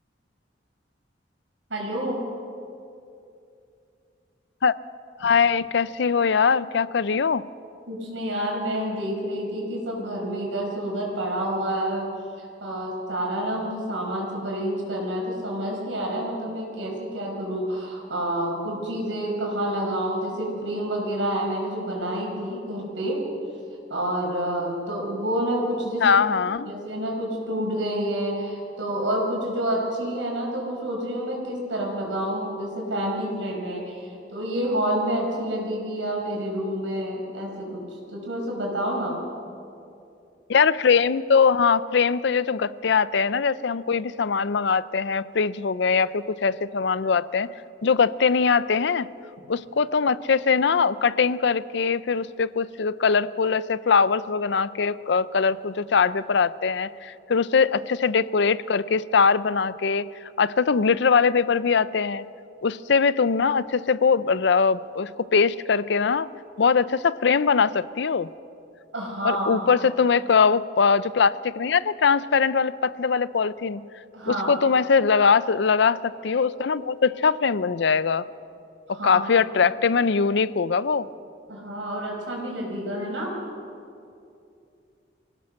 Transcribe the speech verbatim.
Hello. ह- हाय, कैसी हो यार? क्या कर रही हो? कुछ नहीं यार, मैं देख रही थी कि सब घर में इधर से उधर पड़ा हुआ है। आ, सारा ना मुझे सामान सब अरेंज करना है, तो समझ नहीं आ रहा है मतलब मैं कैसे क्या करूं। आ, कुछ चीजें कहाँ लगाऊं, जैसे फ्रेम वगैरह है मैंने जो बनाई थी घर पे। और अ, तो वो ना कुछ जैसे हाँ हाँ। जैसे ना कुछ टूट गई है। तो और कुछ जो अच्छी है ना, तो वो सोच रही हूँ मैं किस तरफ लगाऊं, जैसे फैमिलीज रह गए। तो ये हॉल में अच्छी लगेगी या मेरे रूम में, ऐसे कुछ तो थोड़ा सा बताओ ना। यार फ्रेम तो, हाँ फ्रेम तो ये जो गत्ते आते हैं ना, जैसे हम कोई भी सामान मंगाते हैं, फ्रिज हो गए या फिर कुछ ऐसे सामान जो आते हैं, जो गत्ते नहीं आते हैं, उसको तुम अच्छे से ना कटिंग करके फिर उस पे कुछ कलरफुल ऐसे फ्लावर्स बना के, कलरफुल जो चार्ट पेपर आते हैं, फिर उसे अच्छे से डेकोरेट करके स्टार बना के, आजकल तो ग्लिटर वाले पेपर भी आते हैं, उससे भी तुम ना अच्छे से वो र- उसको पेस्ट करके ना बहुत अच्छे से फ्रेम बना सकती हो। और ऊपर हाँ। से तुम एक अ, वो प- जो प्लास्टिक नहीं आते ट्रांसपेरेंट वाले पतले वाले पॉलिथीन, उसको हाँ। तुम ऐसे लगा लगा सकती हो, उसका ना बहुत अच्छा फ्रेम बन जाएगा। और काफी हाँ। अट्रैक्टिव एंड यूनिक होगा वो। हाँ, और अच्छा भी लगेगा, है ना।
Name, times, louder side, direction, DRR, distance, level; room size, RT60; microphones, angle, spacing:
voice 1, 1.7-2.2 7.9-12.1 12.4-23.3 23.9-39.2 68.9-69.7 74.1-74.6 78.9-79.2 81.5-83.4, right 1 dB, 80° right, -1 dB, 5.6 m, -28 dB
voice 2, 5.2-7.5 26.0-26.7 40.5-47.5 47.8-49.1 49.5-60.1 60.4-62.2 62.6-66.3 66.6-68.3 69.2-73.8 74.3-78.3 78.9-81.1, left 5 dB, 65° left, 17 dB, 0.5 m, -22 dB
25.0 x 17.0 x 6.5 m, 2.6 s
head